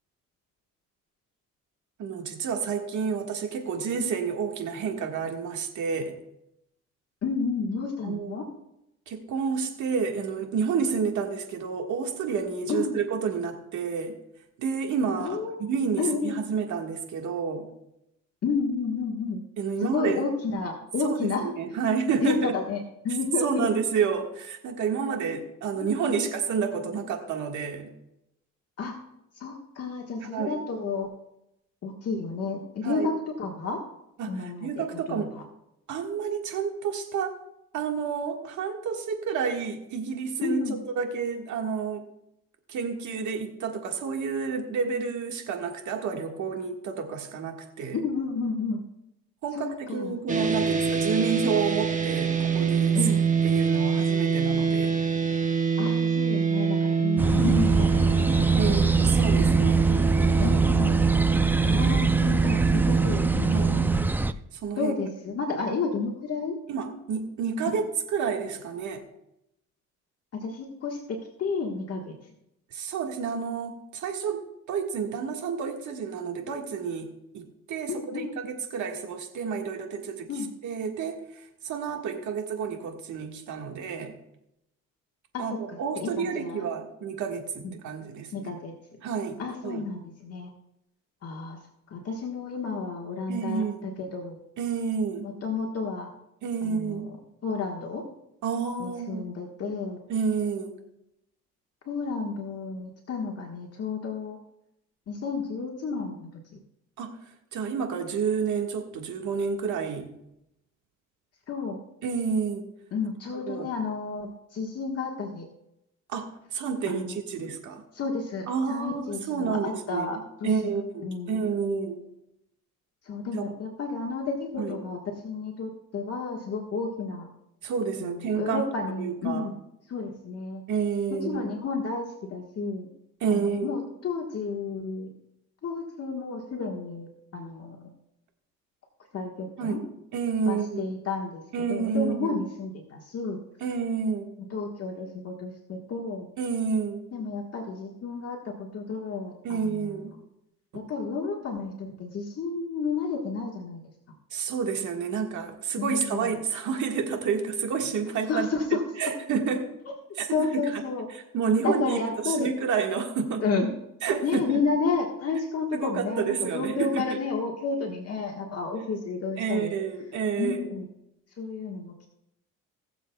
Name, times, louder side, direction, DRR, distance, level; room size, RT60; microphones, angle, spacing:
voice 1, 2.0-6.1 8.0-8.4 9.1-14.2 14.6-17.7 19.6-20.2 21.0-22.5 23.4-27.9 30.2-30.6 32.8-33.1 34.2-35.3 35.9-37.4 37.7-40.6 40.9-42.0 42.7-48.0 49.4-53.0 53.4-54.9 58.6-60.0 60.3-60.6 61.9-62.1 63.5-63.8 64.5-64.9 66.7-69.0 72.7-74.4 74.7-77.1 77.3-80.3 80.6-84.2 85.4-88.5 89.0-89.8 93.3-93.9 94.6-95.3 96.4-97.1 98.4-99.2 100.1-100.8 107.0-107.1 107.5-110.1 112.0-112.7 113.5-113.7 116.1-117.8 118.5-122.0 123.3-123.4 124.6-124.8 127.6-128.6 129.0-129.5 130.7-131.5 133.2-133.8 139.6-139.8 140.1-140.9 141.5-142.4 143.6-144.3 146.4-147.0 149.4-150.2 154.3-158.5 159.0-159.7 160.1-160.8 161.1-163.4 164.0-164.6 165.7-167.2 169.4-170.7, right 6 dB, 75° right, 3 dB, 1.6 m, -30 dB
voice 2, 7.2-8.5 12.7-13.0 15.2-15.6 16.0-16.4 18.4-19.4 19.8-21.4 22.2-23.6 25.8-26.3 28.8-28.9 29.4-31.1 31.8-33.1 33.4-33.8 34.3-35.4 40.4-40.8 47.9-48.8 49.5-50.2 52.9-53.2 55.8-58.1 58.4-58.8 59.3-59.9 60.4-61.0 61.6-63.8 64.8-66.5 70.3-72.1 77.9-78.3 80.3-80.5 85.3-86.6 87.6-87.7 88.3-88.7 89.4-90.5 91.2-91.6 91.9-94.4 95.2-96.1 96.6-97.0 97.4-98.0 98.8-100.0 101.9-104.4 105.1-106.3 111.5-111.8 112.9-115.5 116.9-117.5 117.9-120.7 121.0-121.4 123.0-127.2 128.0-129.5 129.9-130.6 131.3-132.9 133.3-135.1 135.6-137.8 139.1-139.8 140.5-141.4 141.7-143.4 144.5-146.3 147.1-149.9 150.7-153.8 155.8-156.3 158.3-158.8 160.3-161.1 161.6-162.5 163.4-163.7 164.2-169.7 170.4-170.9 171.4-172.1, left 4 dB, 55° left, 0 dB, 1.5 m, -31 dB
sound 1, 50.3-64.0, right 6 dB, 25° right, 1.0 m, -25 dB
sound 2, 57.2-64.3, right 2 dB, 5° right, 0.4 m, -24 dB
19.0 x 7.3 x 2.3 m, 0.82 s
cardioid pair, 90°, 30 cm